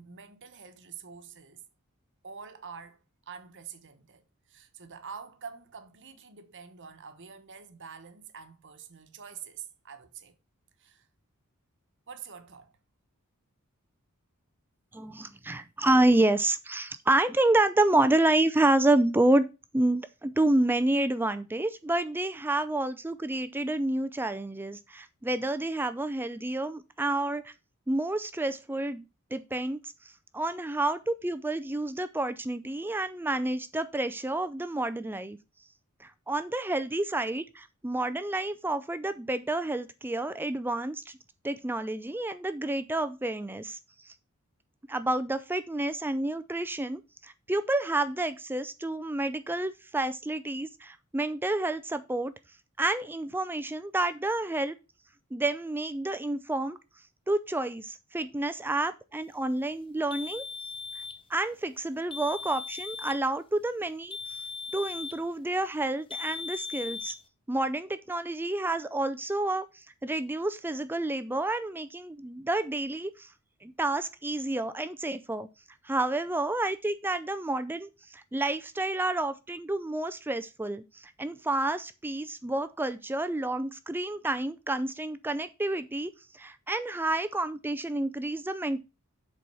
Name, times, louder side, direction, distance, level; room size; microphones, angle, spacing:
voice 1, 0.0-1.6 2.2-10.3 10.8-11.1 12.1-12.7, right 6 dB, 55° right, 1.1 m, -46 dB
voice 2, 14.9-19.5 19.7-27.5 27.9-29.1 29.3-29.9 30.3-35.4 36.0-41.2 41.4-44.1 44.9-52.3 52.8-54.7 55.3-56.8 57.3-60.4 61.3-64.2 64.7-67.1 67.5-73.3 73.6-75.5 75.8-88.8, right 2 dB, 10° right, 0.4 m, -29 dB
sound 1, 60.1-61.2 62.1-63.2 64.1-65.3 66.1-67.2, left 5 dB, 25° left, 0.7 m, -38 dB
7.6 x 4.2 x 5.5 m
head